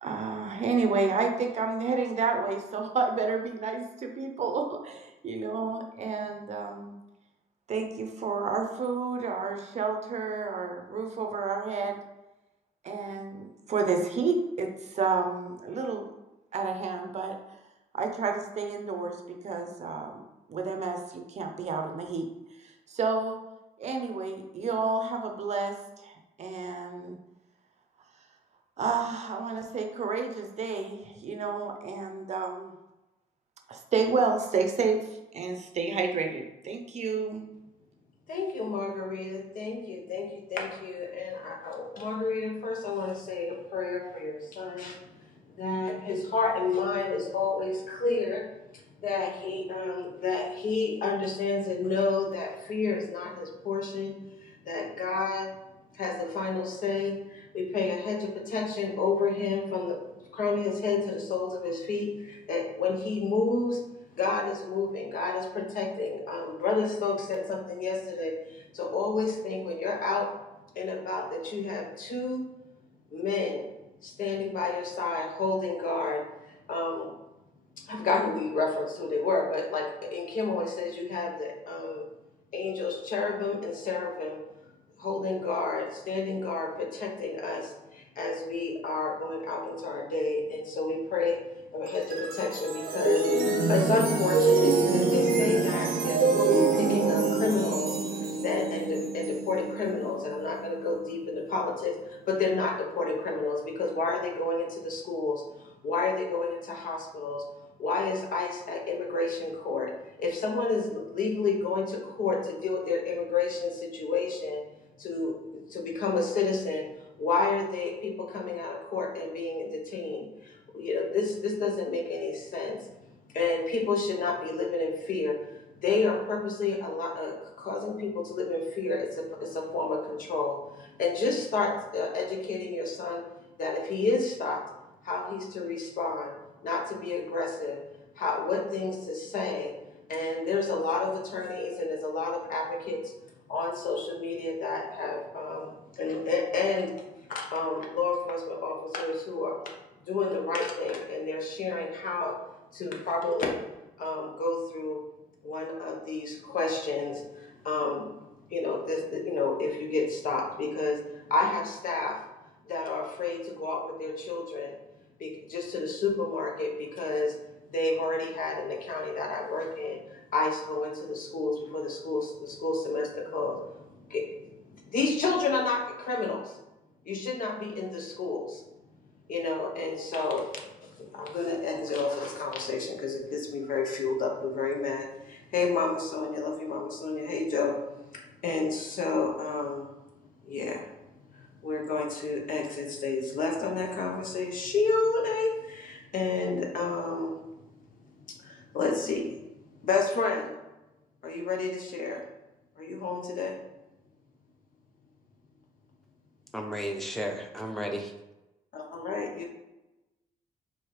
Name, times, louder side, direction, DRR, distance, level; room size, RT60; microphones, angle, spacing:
voice 1, 0.0-6.9 7.7-12.0 12.8-16.1 16.5-17.3 17.9-19.2 19.4-20.1 20.5-22.3 22.6-23.4 23.8-27.2 28.8-32.7 33.7-37.5, right 4 dB, 50° right, 4 dB, 0.6 m, -30 dB
voice 2, 38.3-45.0 45.5-48.5 49.0-55.5 55.9-60.0 60.3-63.8 64.2-70.3 70.7-72.4 73.1-73.7 74.0-77.1 77.9-82.1 82.5-84.4 85.0-91.4 91.7-93.3 93.7-98.0 98.4-107.4 107.8-109.9 110.2-114.6 115.0-116.9 117.2-122.8 123.3-133.2 133.6-134.6 135.0-136.3 136.6-137.8 138.2-139.7 140.1-143.1 143.5-146.9 147.3-149.7 150.0-152.4 152.7-153.6 154.0-155.0 155.4-158.1 158.5-162.2 162.6-164.8 165.2-167.4 167.7-173.6 174.1-174.3 174.9-176.6 177.1-178.6 179.3-187.8 188.1-189.9 190.4-190.8 191.3-197.3 198.3-199.3 199.8-200.5 201.2-202.2 202.8-203.5 208.7-209.4, left 4 dB, 65° left, 2 dB, 0.8 m, -30 dB
sound 1, 91.9-101.1, right 3 dB, 85° right, 0.8 m, -26 dB
voice 3, 206.5-208.1, equal, ahead, 2 dB, 0.6 m, -33 dB
4.6 x 2.8 x 3.1 m, 0.97 s
cardioid pair, 115°, 15 cm